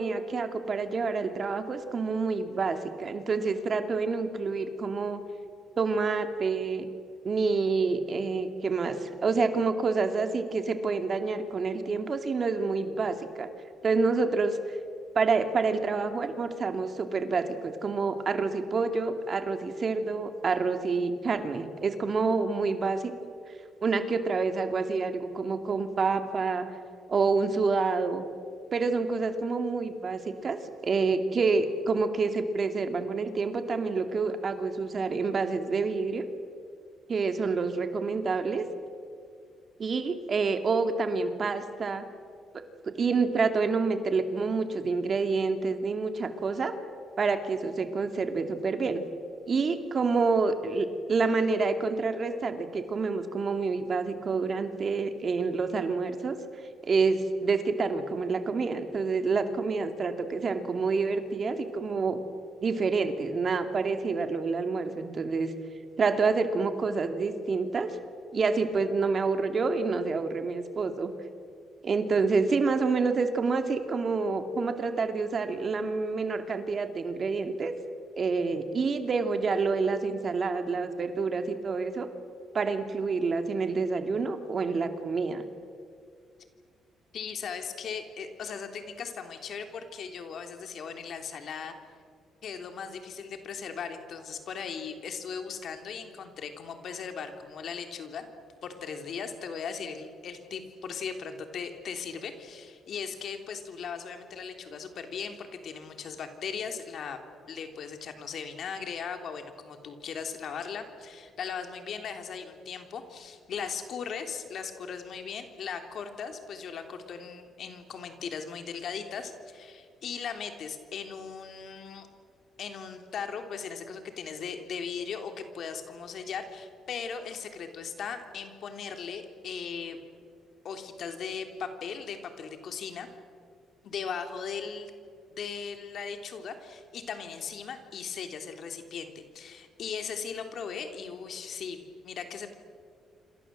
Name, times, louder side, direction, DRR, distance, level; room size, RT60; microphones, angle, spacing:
voice 1, 0.0-5.2 5.8-6.9 7.2-13.5 13.8-14.8 15.1-23.1 23.8-26.7 27.1-28.3 28.7-36.2 37.1-38.6 39.8-42.0 42.9-46.7 47.2-49.0 49.5-56.4 56.8-62.2 62.6-65.5 66.0-68.0 68.3-71.1 71.8-77.7 78.2-82.1 82.5-85.4, right 4 dB, 45° right, 7 dB, 2.6 m, -28 dB
voice 2, 87.1-91.7 92.4-98.3 98.6-107.2 107.5-122.1 122.6-130.0 130.6-133.1 133.8-134.9 135.3-142.5, left 6 dB, 65° left, 6 dB, 3.3 m, -38 dB
27.0 x 27.0 x 7.7 m, 2.2 s
cardioid pair, 90°, 0 cm